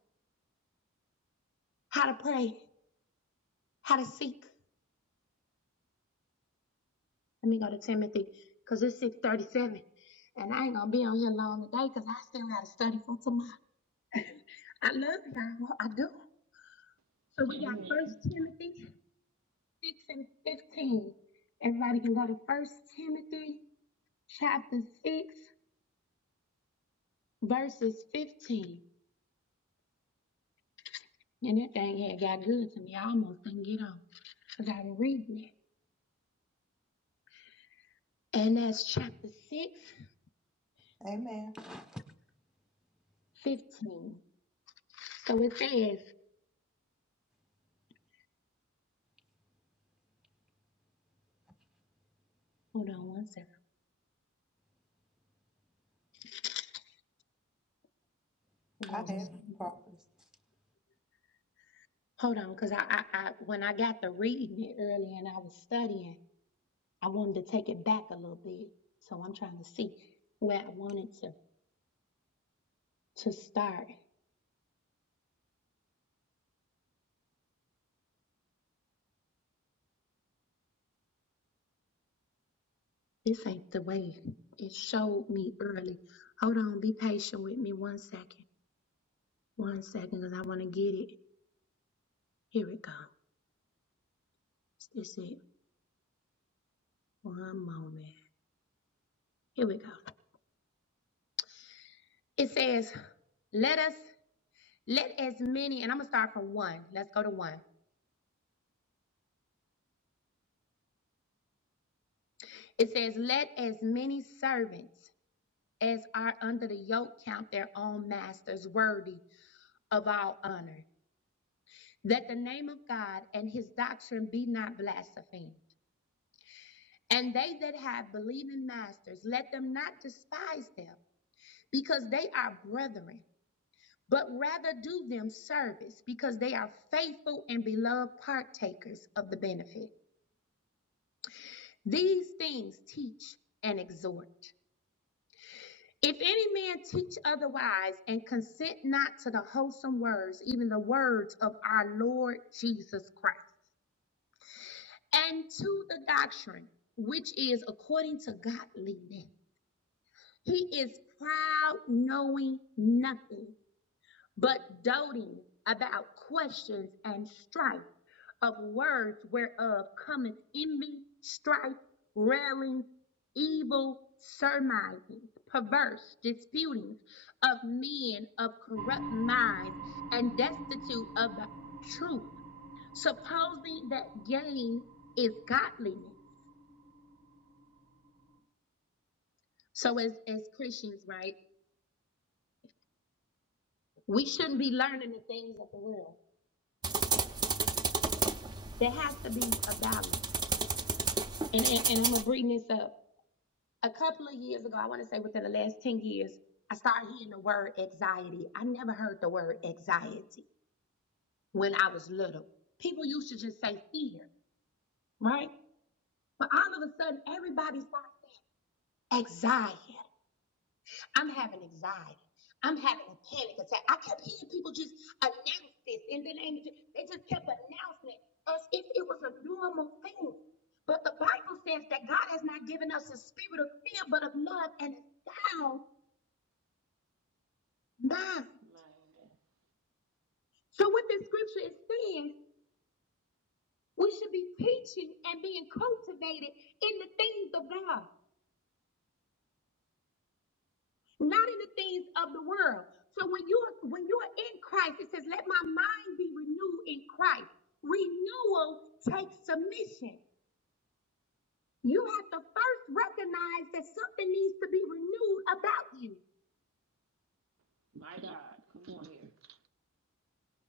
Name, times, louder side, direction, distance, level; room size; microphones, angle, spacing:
voice 1, 1.9-2.5 3.8-4.4 7.4-8.3 8.7-9.8 10.4-13.6 14.1-16.2 17.4-18.9 19.8-21.1 21.6-22.7 23.0-23.6 24.3-25.2 27.4-28.8 30.9-31.0 31.4-34.3 34.6-35.5 37.3-37.4 38.3-39.1 39.5-40.1 43.4-44.2 45.0-46.0 52.7-53.5 56.2-56.7 58.8-59.1 62.2-66.2 67.0-68.7 69.1-69.9 70.4-71.3 73.2-73.9 83.3-86.0 86.4-88.3 89.6-91.1 92.5-93.1 94.9-95.4 97.2-98.1 99.6-100.0 101.5-101.9 102.4-103.1 103.5-103.9 104.9-107.6 112.4-114.9 115.8-119.2 119.9-120.8 121.7-125.0 125.3-125.6 126.5-126.7 127.1-131.0 131.4-133.2 134.1-139.9 141.2-143.3 143.6-144.5 145.4-153.4 154.4-156.7 157.0-159.2 160.5-160.9 161.2-163.5 164.4-167.8 168.2-171.7 172.2-172.8 173.4-173.9 174.2-175.2 175.5-179.7 180.1-181.5 181.8-182.2 182.9-184.8 185.2-186.1 189.7-191.3 194.1-196.1 198.8-200.2 201.5-202.9 203.8-206.3 206.7-210.2 211.5-212.4 212.8-214.2 215.2-215.5 216.4-218.1 219.1-220.0 220.9-222.1 222.6-225.6 225.9-226.6 226.9-228.2 228.5-230.4 230.9-235.0 235.3-235.8 238.0-238.5 240.8-242.3 244.0-246.5 246.8-248.1 251.2-252.8 253.2-257.5 257.8-258.8 259.1-260.2 261.8-266.2, left 5 dB, 55° left, 0.5 m, -33 dB
voice 2, 17.5-18.0 238.9-239.2 267.9-269.3, right 4 dB, 70° right, 0.6 m, -45 dB
voice 3, 41.0-42.0 58.8-60.0, equal, 5° right, 1.0 m, -41 dB
sound 1, 178.8-188.3, right 3 dB, 50° right, 6.5 m, -46 dB
sound 2, 196.8-202.2, right 4 dB, 20° right, 0.5 m, -32 dB
26.5 x 17.5 x 2.4 m
head